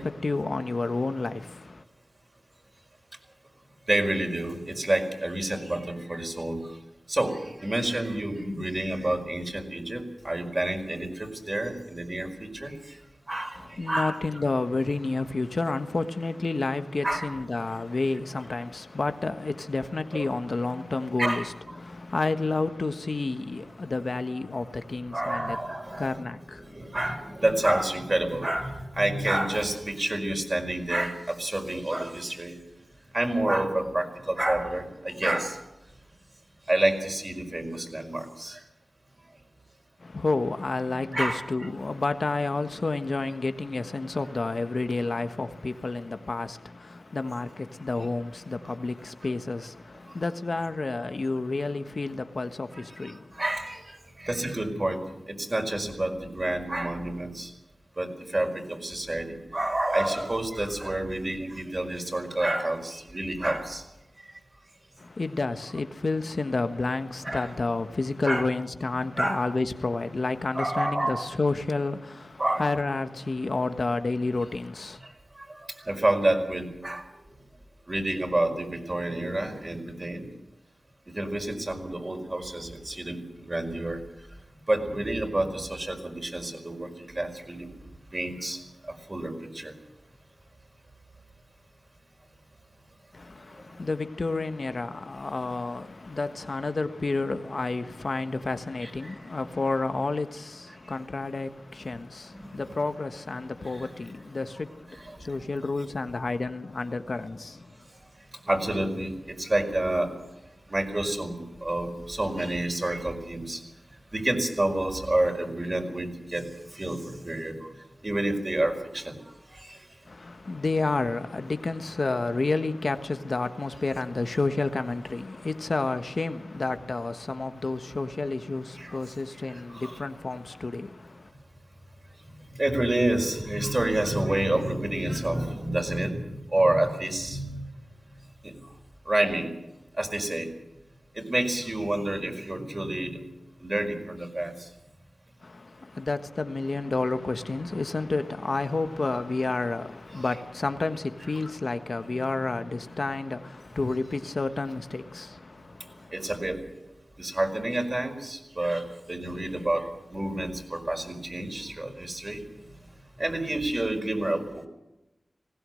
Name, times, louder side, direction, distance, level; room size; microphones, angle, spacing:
voice 1, 0.0-1.8 13.5-25.6 26.0-26.7 40.0-53.3 65.0-75.0 93.1-107.8 120.1-131.3 145.4-156.3, left 3 dB, 65° left, 1.3 m, -30 dB
voice 2, 3.9-6.6 7.1-12.8 13.3-14.2 17.0-17.3 20.1-20.2 21.2-21.4 25.1-26.1 26.6-32.6 33.1-35.6 36.7-38.6 41.1-41.4 52.7-53.8 54.2-55.0 55.3-57.5 58.0-63.8 67.2-67.5 68.2-68.5 69.2-69.4 70.5-71.3 72.4-72.7 75.0-75.1 75.4-75.5 75.8-77.0 77.9-80.3 81.1-84.0 84.7-87.7 88.1-88.6 88.9-89.7 98.8-99.1 101.9-102.0 102.3-102.6 103.8-103.9 108.4-110.1 110.7-113.6 114.1-116.5 116.7-117.7 118.0-119.2 119.5-119.8 128.8-129.0 129.7-129.9 132.6-137.6 138.4-138.5 139.0-139.5 140.0-140.5 141.1-143.2 143.6-144.5 150.2-150.3 156.1-156.6 157.2-162.4 163.2-164.6, right 1 dB, 40° right, 5.0 m, -29 dB
20.0 x 17.0 x 7.8 m
cardioid pair, 45°, 0 cm